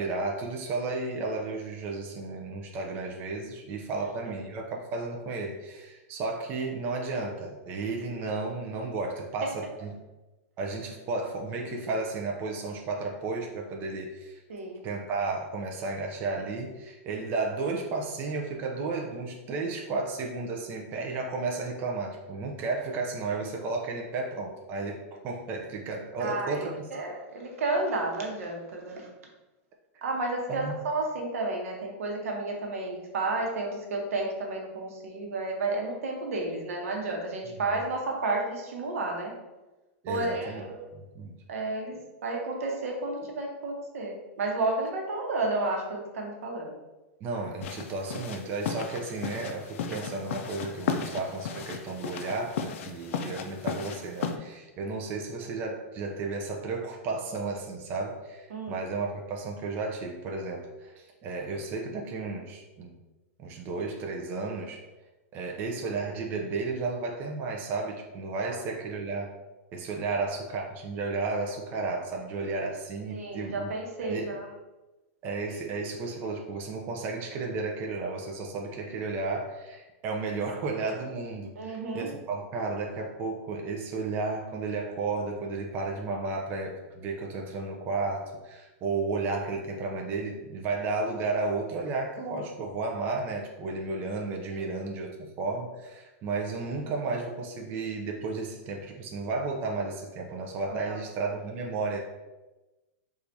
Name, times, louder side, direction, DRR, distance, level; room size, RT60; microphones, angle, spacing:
voice 1, 0.0-9.9 10.6-14.4 14.8-26.9 30.5-30.8 40.0-40.6 40.9-41.4 47.2-63.0 63.4-64.8 65.3-69.3 69.7-73.7 74.0-74.3 75.2-102.0, right 3 dB, 25° right, 1 dB, 0.4 m, -33 dB
voice 2, 3.9-4.3 9.4-9.5 14.5-14.8 26.2-29.1 30.0-39.3 40.1-40.9 41.5-46.8 58.5-58.8 68.4-68.6 70.0-70.3 73.1-74.5 81.6-82.1 94.6-94.7 100.8-101.0, right 2 dB, 85° right, 1 dB, 0.8 m, -32 dB
sound 1, 47.6-54.4, left 6 dB, 65° left, 0.4 m, -35 dB
4.3 x 2.4 x 2.6 m, 1.1 s
supercardioid pair, 155°, 8 cm